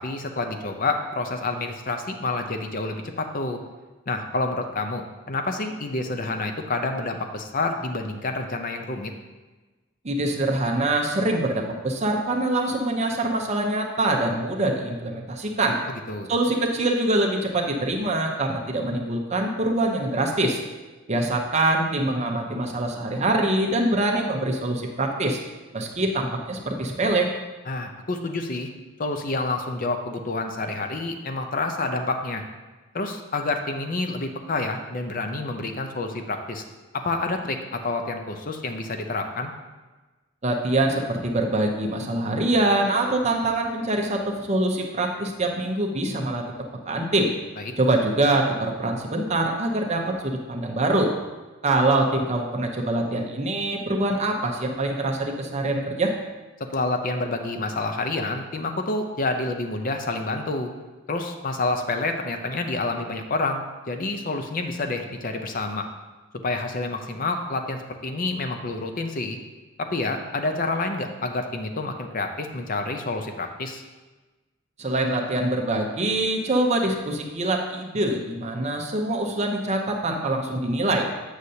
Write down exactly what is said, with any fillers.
Tapi setelah dicoba, proses administrasi malah jadi jauh lebih cepat tuh. Nah, kalau menurut kamu, kenapa sih ide sederhana itu kadang berdampak besar dibandingkan rencana yang rumit? Ide sederhana sering berdampak besar karena langsung menyasar masalah nyata dan mudah diimplementasikan. Oh gitu. Solusi kecil juga lebih cepat diterima karena tidak menimbulkan perubahan yang drastis. Biasakan tim mengamati masalah sehari-hari dan berani memberi solusi praktis, meski tampaknya seperti sepele. Nah, aku setuju sih. Solusi yang langsung jawab kebutuhan sehari-hari emang terasa dampaknya. Terus, agar tim ini lebih peka ya dan berani memberikan solusi praktis. Apa ada trik atau latihan khusus yang bisa diterapkan? Latihan seperti berbagi masalah harian atau tantangan mencari satu solusi praktis tiap minggu bisa melatih kepekaan tim. Baik. Coba juga tukar peran sebentar agar dapat sudut pandang baru. Kalau tim kamu pernah coba latihan ini, perubahan apa sih yang paling terasa di keseharian kerja? Setelah latihan berbagi masalah harian, tim aku tuh jadi lebih mudah saling bantu. Terus masalah sepele ternyatanya dialami banyak orang, jadi solusinya bisa deh dicari bersama. Supaya hasilnya maksimal, latihan seperti ini memang perlu rutin sih. Tapi ya, ada cara lain nggak agar tim itu makin kreatif mencari solusi praktis? Selain latihan berbagi, coba diskusi kilat ide di mana semua usulan dicatat tanpa langsung dinilai.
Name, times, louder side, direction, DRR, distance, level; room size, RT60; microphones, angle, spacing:
voice 1, 0.0-3.6 4.1-9.1 16.1-16.3 27.7-28.7 29.0-32.4 32.9-36.6 36.9-39.5 47.6-47.7 56.7-60.7 61.1-65.9 66.4-69.4 69.8-73.8, left 2 dB, 40° left, 5 dB, 0.6 m, -28 dB
voice 2, 10.0-15.8 16.3-20.6 21.1-25.4 25.7-27.3 40.4-46.5 46.9-47.3 47.8-51.1 51.6-56.1 74.8-81.0, right 2 dB, 30° right, 2 dB, 0.7 m, -24 dB
7.9 x 6.5 x 2.8 m, 1.2 s
head